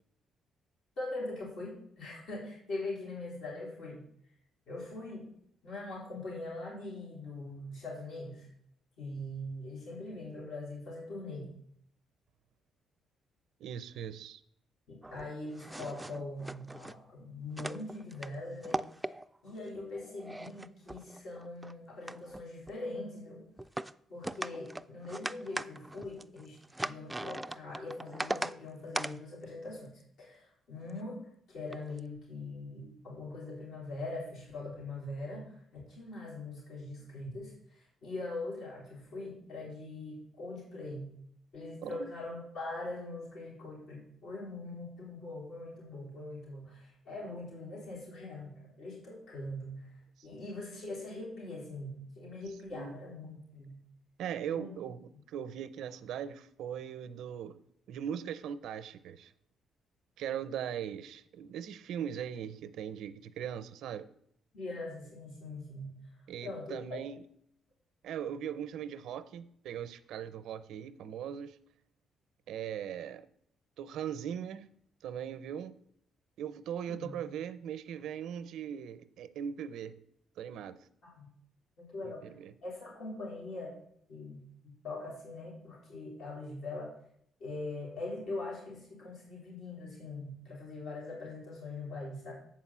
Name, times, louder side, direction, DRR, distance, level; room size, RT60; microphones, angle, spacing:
voice 1, 1.0-4.1 4.7-5.3 5.6-8.5 9.0-11.6 14.9-19.1 19.4-23.5 24.1-41.1 41.5-53.8 54.5-54.7 64.5-66.0 66.4-67.0 76.9-77.2 81.0-81.3 81.8-82.3 82.6-83.8 84.1-86.9 87.4-92.3, left 2 dB, 80° left, -4 dB, 3.5 m, -42 dB
voice 2, 13.6-14.4 41.8-42.1 52.7-52.9 54.2-57.6 57.9-59.3 60.2-64.1 66.3-67.2 68.0-71.6 72.5-73.3 73.8-74.7 75.0-75.8 76.4-80.0 80.4-80.8 82.0-82.5, right 9 dB, 80° right, 13 dB, 0.5 m, -39 dB
sound 1, 15.0-16.9 17.5-18.3 18.6-19.5 19.9-21.7 22.0-22.7 23.6-23.9 24.2-28.5 28.9-29.1 30.9-31.1 31.7-32.0, right 1 dB, 10° right, 0.3 m, -39 dB
7.3 x 4.9 x 7.2 m, 0.69 s
cardioid pair, 90°, 0 cm